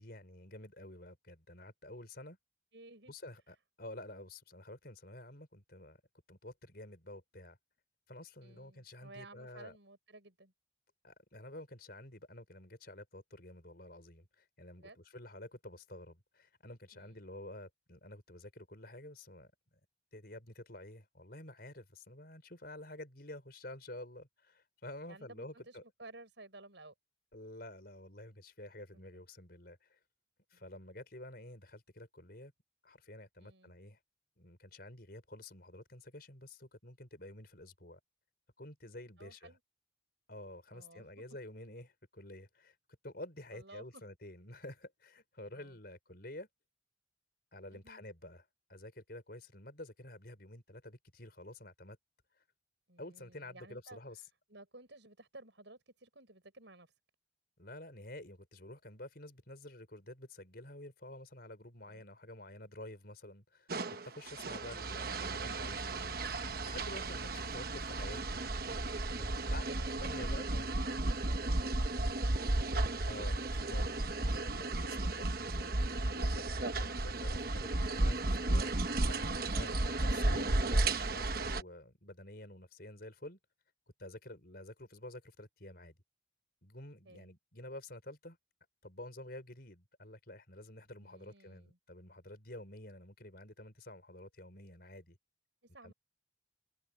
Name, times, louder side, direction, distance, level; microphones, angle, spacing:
voice 1, 0.0-2.4 3.1-6.0 6.3-7.6 8.1-9.8 11.0-19.5 20.1-25.8 27.3-30.0 30.5-32.5 32.8-34.0 34.4-38.0 38.6-39.5 40.3-42.8 43.0-46.5 47.5-52.0 53.0-54.2 57.6-70.8 73.0-78.7 79.0-83.4 84.0-86.0 86.6-88.4 88.8-95.2 95.8-95.9, left 1 dB, 55° left, 5.9 m, -50 dB
voice 2, 2.7-3.1 8.4-10.5 14.8-15.0 16.9-17.2 25.1-26.9 33.4-33.7 39.2-39.6 40.7-41.1 43.5-44.0 45.5-45.8 47.7-48.0 52.9-54.0 54.5-56.9 61.8-62.0 67.1-67.3 69.3-72.3 87.0-87.3 91.0-91.8 95.7-95.9, right 2 dB, 70° right, 6.7 m, -54 dB
sound 1, 63.7-81.6, right 2 dB, 50° right, 1.1 m, -34 dB
head